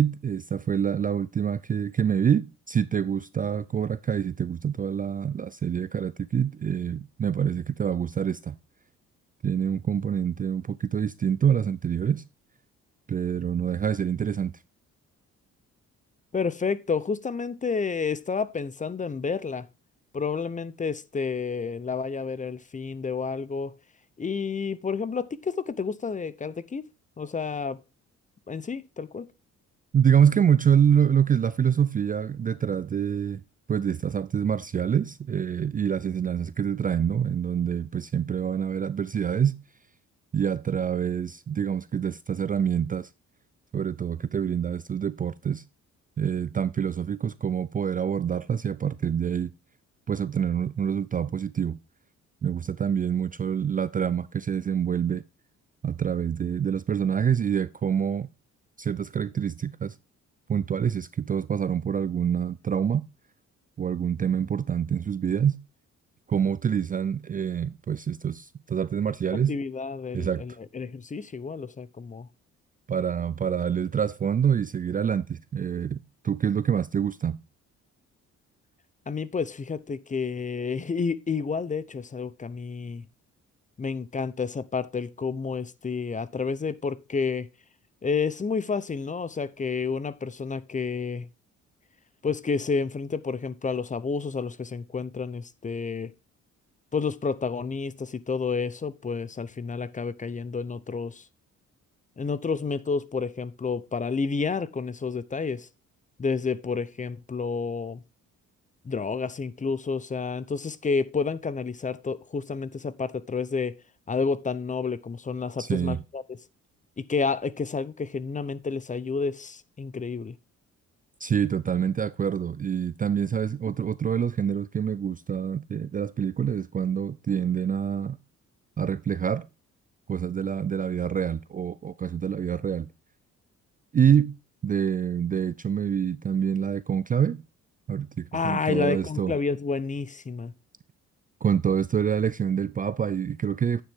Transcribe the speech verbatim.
Esta fue la, la última que, que me vi. Si te gusta Cobra Kai, si te gusta toda la, la serie de Karate Kid, eh, me parece que te va a gustar esta. Tiene un componente un poquito distinto a las anteriores, pero no deja de ser interesante. Perfecto, justamente estaba pensando en verla. Probablemente este la vaya a ver el fin de o algo. Y por ejemplo, ¿a ti qué es lo que te gusta de Karate Kid? O sea, en sí, tal cual. Digamos que mucho lo, lo que es la filosofía detrás de, pues, de estas artes marciales eh, y las enseñanzas que te traen, ¿no? En donde pues siempre van a haber adversidades y a través, digamos que de estas herramientas, sobre todo que te brinda estos deportes eh, tan filosóficos como poder abordarlas y a partir de ahí pues obtener un, un resultado positivo. Me gusta también mucho la trama que se desenvuelve a través de, de los personajes y de cómo ciertas características puntuales, es que todos pasaron por algún trauma o algún tema importante en sus vidas, cómo utilizan eh, pues estos, estas artes La marciales, actividad, el, exacto, el- el ejercicio igual, o sea, como... para, para darle el trasfondo y seguir adelante. Eh, ¿tú qué es lo que más te gusta? A mí pues fíjate que i- igual de hecho es algo que a mí me encanta esa parte, el cómo este, a través de, porque es muy fácil, ¿no? O sea, que una persona que pues que se enfrente, por ejemplo, a los abusos a los que se encuentran, este, pues los protagonistas y todo eso, pues al final acabe cayendo en otros, en otros métodos, por ejemplo, para lidiar con esos detalles. Desde, por ejemplo, drogas incluso, o sea, entonces que puedan canalizar to- justamente esa parte a través de algo tan noble como son las artes Sí, marciales y que, a- que es algo que genuinamente les ayude es increíble. sí, totalmente de acuerdo. Y también, ¿sabes? Otro, otro de los géneros que me gusta de, de las películas es cuando tienden a, a reflejar cosas de la, de la vida real o, o casos de la vida real. Y de, de hecho me vi también la de Cónclave, ahorita con Ay, la todo de esto, Conclavia es buenísima. con todo esto de la elección del Papa y creo que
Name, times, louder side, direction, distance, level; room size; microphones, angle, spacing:
voice 1, 0.0-8.6 9.4-12.2 13.1-14.5 29.9-33.4 33.7-39.6 40.3-43.1 43.7-45.6 46.2-49.5 50.1-51.8 52.4-55.2 55.8-58.3 58.8-60.0 60.5-63.1 63.8-65.6 66.3-69.5 70.1-70.4 72.9-77.4 115.6-116.0 121.2-128.2 128.8-129.5 130.1-132.9 133.9-134.4 134.6-137.4 137.9-139.3 141.4-143.8, right 8 dB, 30° right, 0.4 m, -26 dB
voice 2, 16.3-19.7 20.1-23.7 24.2-26.8 27.2-27.8 28.5-29.3 69.3-72.3 79.1-83.0 83.8-87.5 88.0-91.3 92.2-96.1 96.9-101.3 102.2-105.7 106.2-108.0 108.8-113.8 114.1-116.4 117.0-120.4 138.3-140.5, left 5 dB, 25° left, 0.7 m, -30 dB
9.1 x 7.5 x 3.6 m
cardioid pair, 90°, 30 cm